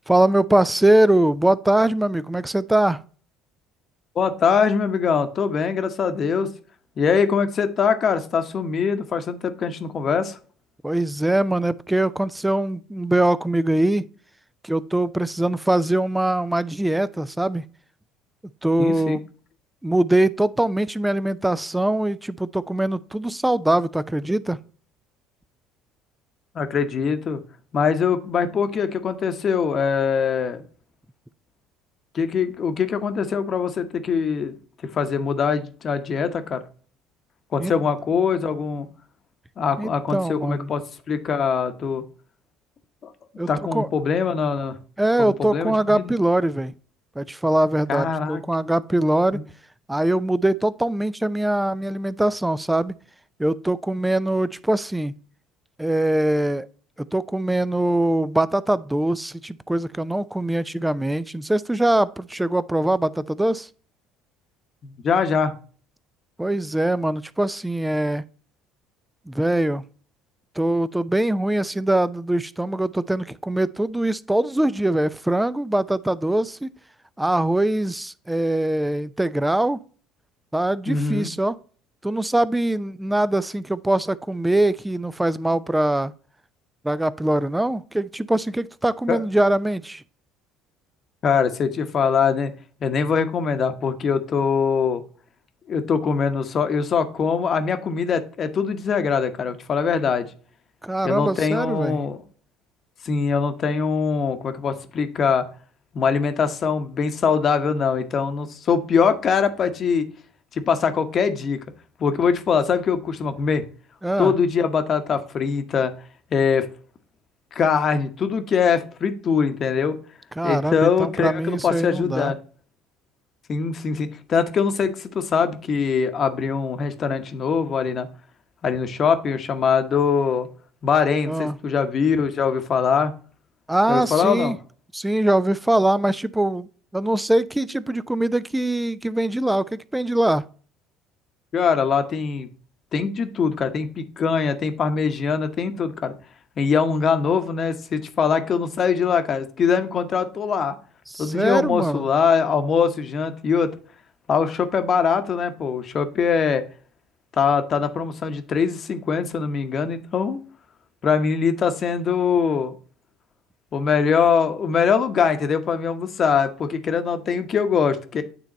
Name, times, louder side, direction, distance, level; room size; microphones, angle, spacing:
voice 1, 0.1-3.0 10.8-14.0 14.6-17.6 18.6-19.2 19.8-24.6 37.6-37.7 39.8-40.7 43.4-43.9 45.0-46.7 47.2-49.4 49.9-52.9 53.4-55.1 55.8-56.7 57.0-63.7 66.4-68.2 69.3-69.9 70.6-76.7 77.2-79.8 80.5-81.5 82.0-86.1 86.8-90.0 100.8-102.0 114.0-114.3 120.4-122.3 131.3-131.5 133.7-134.6 134.9-136.7 136.9-140.5 151.1-152.1, right 1 dB, 10° right, 0.5 m, -22 dB
voice 2, 4.1-6.5 7.0-10.4 18.8-19.2 26.5-27.4 27.7-30.6 32.1-34.5 34.9-36.6 37.5-38.9 39.6-42.0 43.0-43.1 43.5-44.8 45.2-46.1 47.9-48.4 49.3-49.4 64.8-65.5 80.9-81.3 89.1-89.2 91.2-92.5 92.8-95.0 95.7-100.3 101.0-102.2 103.0-105.5 105.9-110.1 110.5-111.6 112.0-113.6 114.2-115.9 116.3-116.7 117.5-120.0 120.4-122.4 123.5-128.1 128.6-130.5 130.8-133.1 133.9-134.5 141.5-142.5 142.9-146.1 146.6-150.7 151.2-153.7 154.3-156.6 157.4-160.4 161.0-162.7 163.7-168.2, left 6 dB, 45° left, 1.0 m, -22 dB
9.0 x 3.4 x 4.1 m
hypercardioid pair, 70°, 0 cm